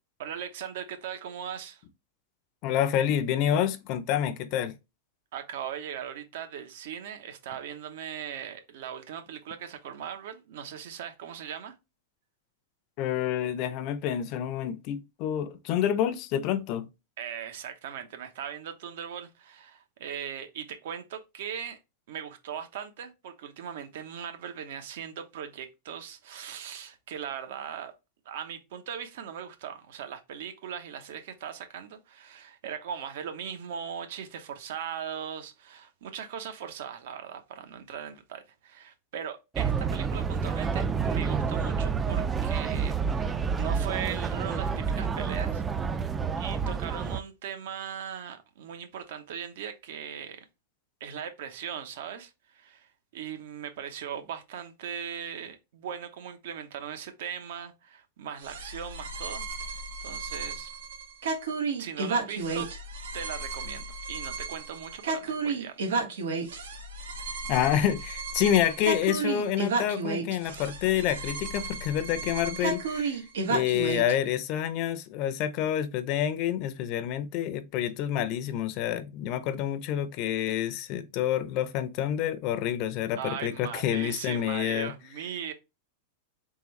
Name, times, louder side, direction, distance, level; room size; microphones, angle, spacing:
voice 1, 0.2-1.8 5.3-11.7 17.2-21.8 22.1-27.9 28.2-45.6 46.4-50.5 51.0-59.5 60.0-60.7 61.8-62.7 63.1-65.8 83.2-85.5, right 8 dB, 70° right, 0.8 m, -39 dB
voice 2, 2.6-4.7 13.0-16.9 67.5-73.2 73.5-84.9, left 10 dB, 45° left, 0.5 m, -28 dB
sound 1, 39.5-47.2, right 6 dB, 15° right, 0.3 m, -29 dB
sound 2, 58.4-74.1, right 4 dB, 90° right, 1.2 m, -33 dB
3.7 x 3.3 x 3.1 m
supercardioid pair, 145°, 0 cm